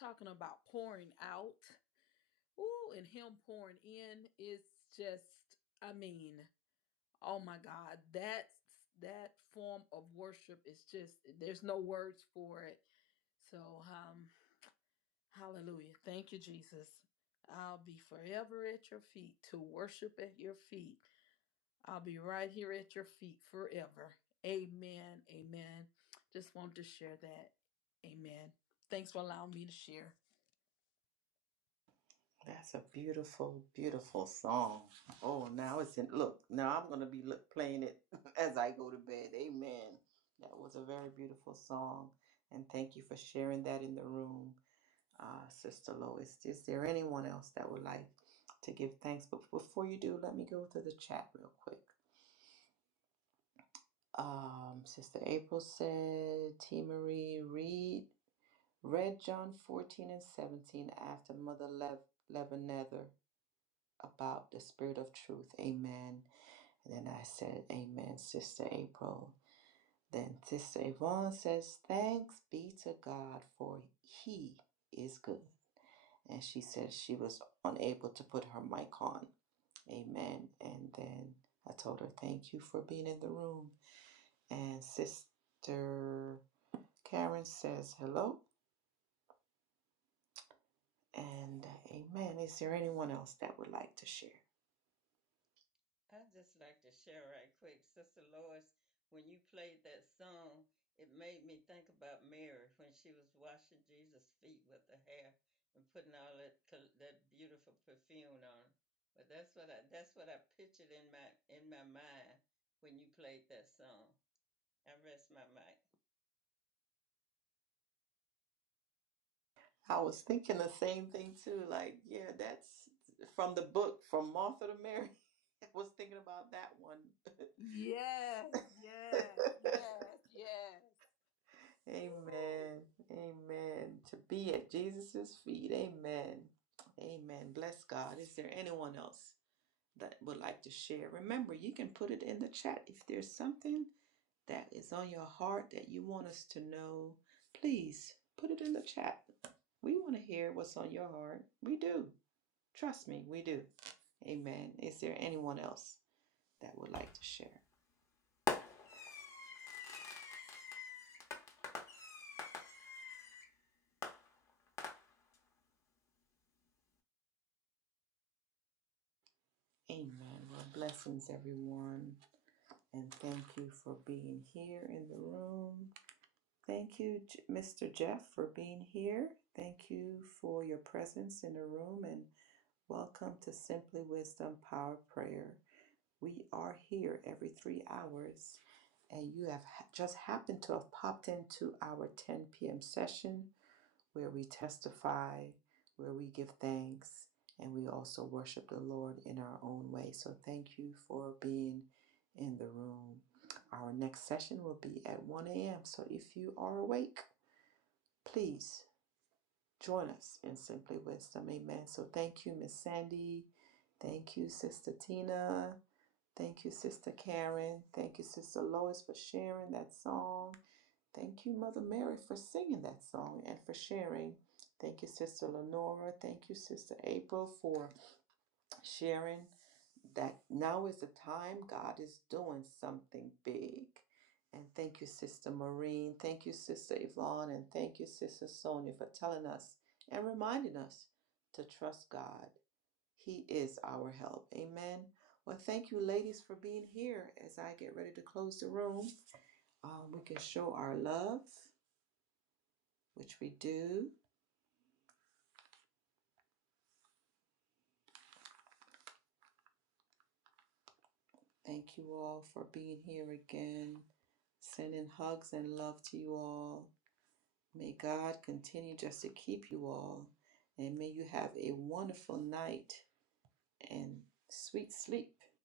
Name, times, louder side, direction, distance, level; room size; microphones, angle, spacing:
voice 1, 0.0-1.8 2.6-4.6 4.9-5.4 5.8-6.5 7.2-8.4 9.0-13.0 13.4-14.7 15.3-17.0 17.5-21.3 21.8-24.2 24.4-27.5 28.0-28.5 28.9-30.1 127.6-129.4 129.7-130.9 132.0-132.7, left 12 dB, 60° left, 0.4 m, -48 dB
voice 2, 32.4-40.0 40.4-42.1 42.5-44.5 45.2-51.8 52.2-52.6 54.1-58.0 58.8-62.0 62.3-63.1 64.2-69.7 70.1-74.5 74.9-75.4 75.8-79.3 79.9-81.3 81.6-85.2 85.6-86.4 86.7-88.4 91.1-94.4 119.6-122.8 123.2-125.1 125.7-127.1 127.4-127.5 128.5-128.6 129.1-129.8 131.5-136.5 137.0-139.3 140.0-143.9 144.5-147.1 147.5-149.1 149.4-149.5 149.8-152.1 152.7-153.9 154.2-155.9 156.6-157.5 169.9-172.2 172.7-175.9 176.7-182.5 182.9-185.9 186.2-193.8 194.1-195.5 196.0-197.2 197.6-201.8 202.3-207.2 208.3-208.8 209.8-213.7 214.0-215.8 216.4-220.8 221.1-224.4 224.8-228.2 228.7-229.8 230.0-233.9 234.5-239.7 240.1-241.0 241.5-242.5 243.2-249.5 249.8-251.7 253.2-254.1 258.1-258.5 261.6-264.0 264.6-266.9 267.7-270.3 270.8-273.0 273.8-274.2 274.5-275.3, right 10 dB, 65° right, 0.6 m, -43 dB
voice 3, 96.1-98.7 99.1-100.7 101.0-105.3 105.7-108.7 109.2-112.4 112.8-114.1 114.9-115.8, equal, 5° right, 0.7 m, -59 dB
Fireworks, 156.9-157.4 158.5-163.5 164.0-165.4, left 4 dB, 30° left, 0.8 m, -46 dB
2.8 x 2.2 x 4.0 m
supercardioid pair, 110°, 9 cm